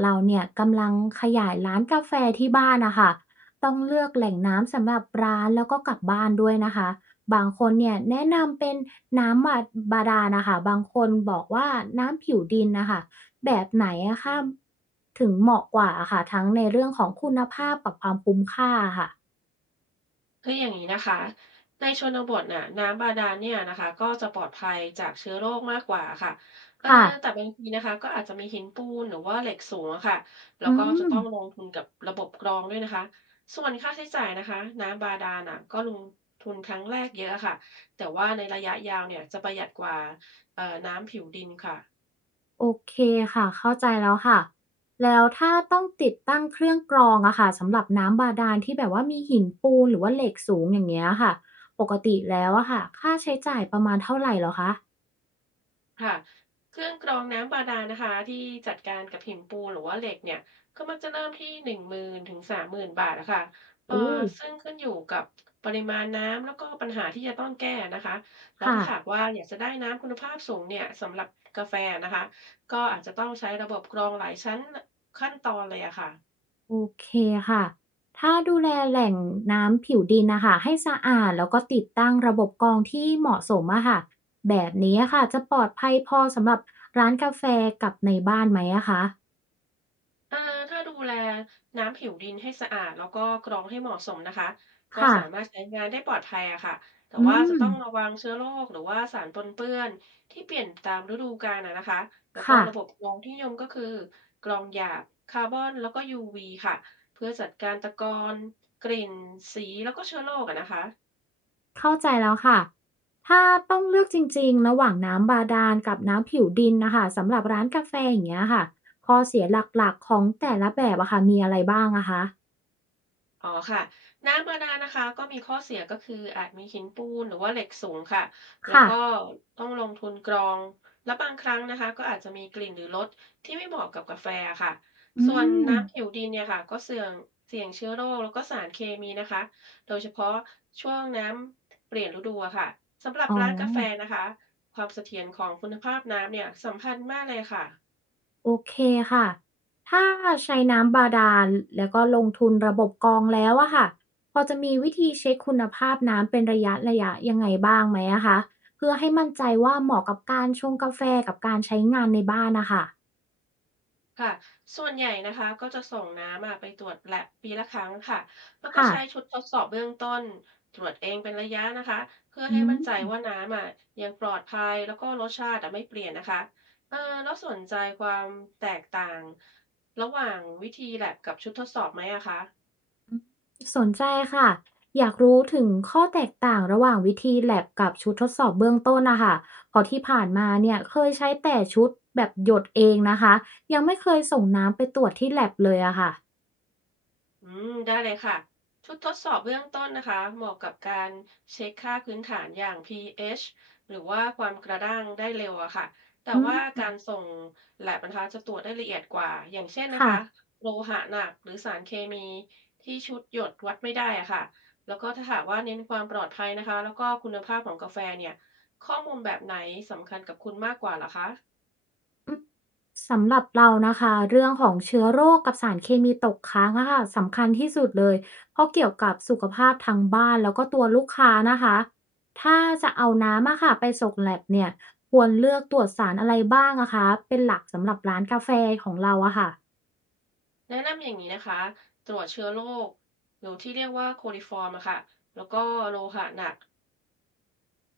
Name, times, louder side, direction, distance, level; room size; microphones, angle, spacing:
voice 1, 0.0-3.2 3.6-7.0 7.3-13.0 13.4-14.5 15.2-19.1 26.9-27.1 30.7-31.2 42.6-44.5 45.0-51.4 51.8-54.8 63.9-64.3 68.6-68.9 76.7-77.7 78.2-84.0 84.4-86.6 86.9-89.1 95.0-95.2 97.2-97.7 102.4-102.7 111.8-112.7 113.3-118.7 119.1-122.3 128.7-128.9 135.2-135.9 143.3-143.8 148.4-149.3 149.9-153.9 154.3-158.4 158.8-162.9 168.7-169.0 172.5-173.1 183.1-183.2 183.6-184.6 184.9-196.2 206.3-206.6 209.9-210.2 222.3-222.4 223.0-231.9 232.4-239.5, right 1 dB, 5° left, 0.4 m, -22 dB
voice 2, 20.4-33.1 33.5-36.1 36.4-41.8 56.0-56.4 56.7-65.2 65.6-71.2 71.5-74.8 75.1-76.2 90.3-94.5 94.9-102.1 102.5-105.0 105.3-108.5 108.8-110.9 123.4-129.3 129.6-130.7 131.1-137.2 137.5-141.5 141.9-142.7 143.0-144.3 144.7-147.8 164.2-169.1 169.3-170.4 170.7-173.7 174.0-176.5 176.9-179.5 180.0-182.5 197.4-198.4 198.8-201.2 201.5-207.5 207.8-210.2 210.6-214.5 214.9-218.3 218.8-221.4 240.7-242.9 243.4-245.0 245.4-246.6, right 1 dB, 90° right, 1.0 m, -31 dB
2.3 x 2.1 x 3.0 m
figure-of-eight pair, 50°, 36 cm